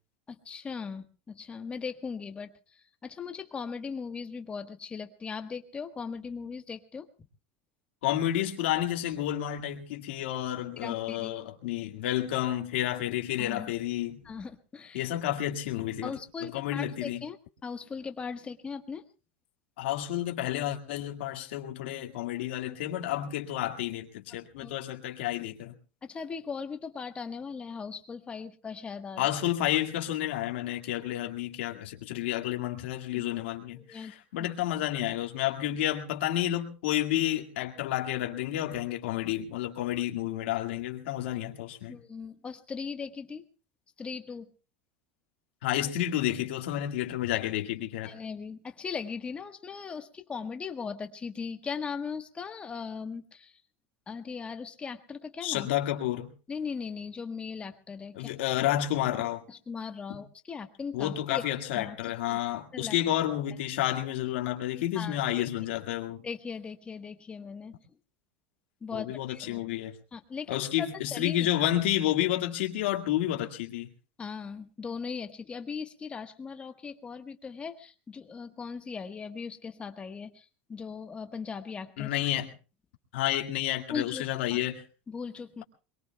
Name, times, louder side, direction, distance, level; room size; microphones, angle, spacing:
voice 1, 0.3-7.1 10.8-11.4 13.4-13.7 14.2-15.1 16.0-17.4 17.6-19.0 24.6-24.7 26.0-29.3 33.1-33.2 33.8-34.1 41.9-43.4 44.0-44.5 48.0-53.6 54.1-55.7 56.5-58.3 59.5-61.4 61.8-62.4 62.7-62.9 64.9-65.5 66.2-67.7 68.8-69.6 70.1-71.5 74.2-82.1 83.9-84.2 84.5-84.6 85.1-85.6, left 5 dB, 20° left, 1.3 m, -39 dB
voice 2, 8.0-14.2 14.9-16.1 16.4-17.2 19.8-25.7 29.2-42.0 45.6-48.1 55.4-56.3 58.1-59.4 60.1-60.2 60.9-66.2 68.9-70.0 70.5-73.9 82.0-82.5 83.1-84.8, left 13 dB, 80° left, 2.0 m, -30 dB
24.0 x 22.0 x 2.3 m
supercardioid pair, 140°, 6 cm